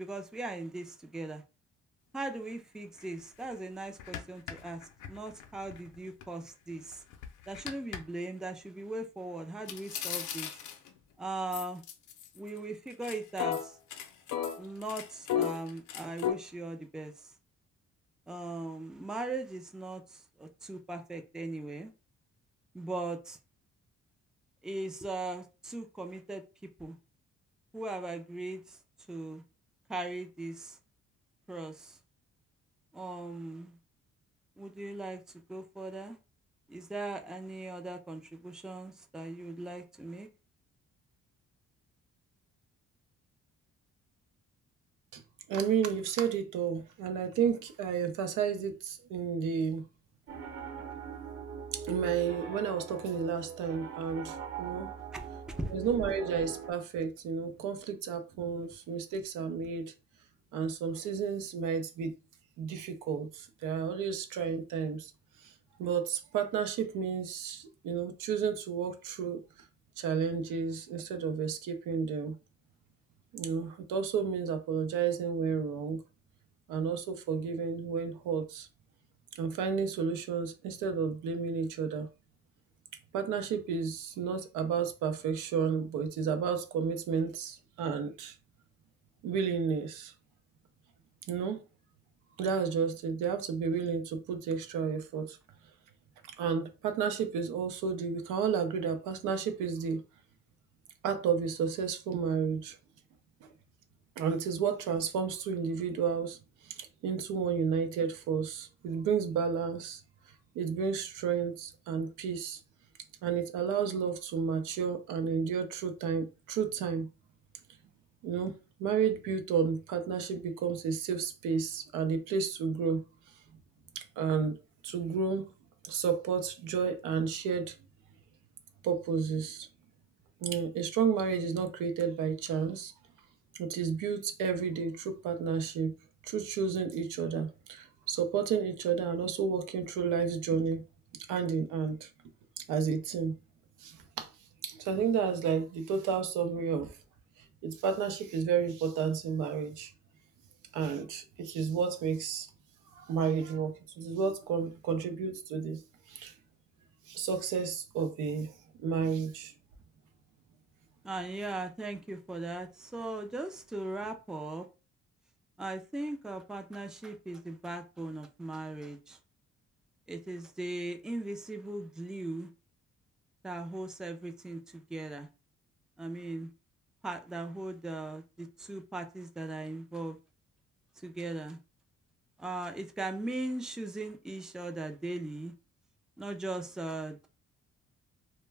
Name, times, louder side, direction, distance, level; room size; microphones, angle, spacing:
voice 1, 0.0-1.4 2.1-4.8 5.1-7.0 7.5-10.5 11.2-11.8 12.3-13.8 14.6-17.3 18.3-21.9 22.7-23.4 24.6-26.4 26.8-27.0 27.7-28.8 29.1-29.4 29.9-30.8 31.5-32.0 32.9-33.8 34.6-35.2 35.5-36.2 36.7-40.3 55.1-55.7 161.0-164.7 165.6-169.2 170.1-172.5 173.4-175.3 176.0-176.5 177.0-180.2 181.0-181.6 182.4-185.5 186.2-187.3, right 2 dB, ahead, 0.3 m, -39 dB
sound 1, 3.0-3.1 3.4-3.5 4.0-6.2 6.7-8.0 9.7-11.0 11.5-12.6 12.9-16.3, left 9 dB, 80° left, 0.5 m, -35 dB
voice 2, 45.5-49.9 51.7-54.9 55.7-59.9 60.5-62.1 62.6-65.1 65.4-65.5 65.8-69.4 70.0-72.4 73.3-76.0 76.7-78.7 79.4-82.1 83.1-88.4 89.2-90.1 91.3-91.6 92.4-95.4 96.4-100.0 101.0-102.8 103.4-103.5 104.2-106.4 106.6-110.0 110.6-112.6 113.2-117.1 118.2-123.0 123.9-124.6 124.8-125.5 125.8-127.7 128.8-129.7 130.4-132.9 133.6-135.9 136.2-140.8 141.3-142.1 142.6-143.4 143.8-144.3 144.6-146.9 147.6-149.9 150.7-152.5 152.9-155.8 156.1-156.3 157.1-159.5, right 6 dB, 85° right, 0.5 m, -32 dB
Piano, 50.3-56.7, right 6 dB, 40° right, 0.9 m, -42 dB
2.3 x 2.1 x 3.2 m
cardioid pair, 90°, 30 cm